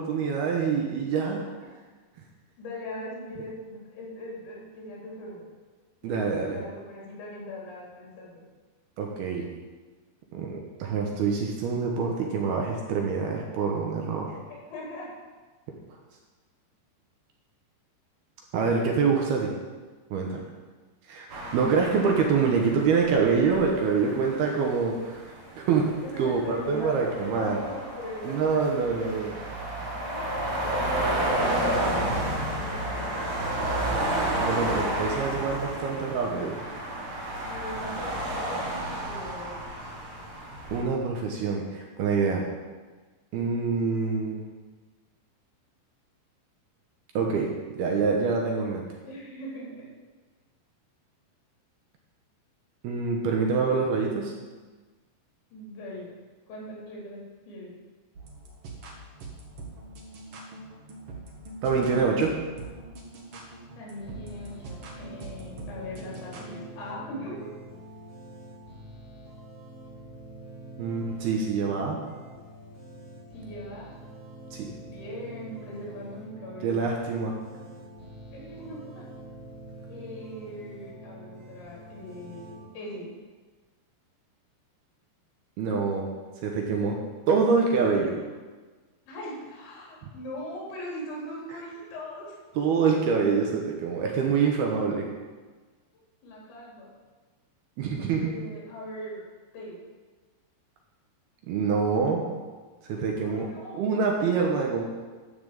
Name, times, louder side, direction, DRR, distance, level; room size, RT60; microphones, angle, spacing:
voice 1, 0.0-1.4 6.0-6.6 9.0-9.5 10.3-14.3 18.5-19.5 20.1-20.4 21.1-21.3 21.5-25.2 25.5-25.9 26.2-27.6 28.2-29.4 34.4-36.6 40.7-42.4 43.3-44.4 47.1-48.9 52.8-54.3 61.6-62.3 70.8-72.0 74.5-74.7 76.6-77.3 85.6-86.1 86.4-87.0 87.3-88.1 92.6-95.1 97.8-98.3 101.5-102.2 102.8-103.5 103.7-104.8, right 5 dB, 70° right, 1 dB, 2.8 m, -25 dB
voice 2, 2.6-5.5 6.0-8.4 14.5-15.1 21.5-22.3 24.3-24.4 26.0-29.0 30.0-33.2 37.4-39.6 49.1-49.9 55.5-56.1 56.5-57.7 63.8-67.5 73.3-73.9 74.9-76.9 78.3-79.1 79.9-83.1 87.9-88.2 89.1-92.3 96.2-96.9 98.2-99.2 99.5-99.7 103.2-104.1, equal, 75° left, -5 dB, 5.9 m, -40 dB
sound 1, 21.3-40.8, right 1 dB, 50° right, 2.1 m, -31 dB
sound 2, 58.1-66.6, right 2 dB, 90° right, 1.2 m, -43 dB
sound 3, 64.0-82.6, right 1 dB, 5° right, 3.4 m, -45 dB
13.0 x 6.1 x 7.6 m, 1.4 s
omnidirectional pair, 5.3 m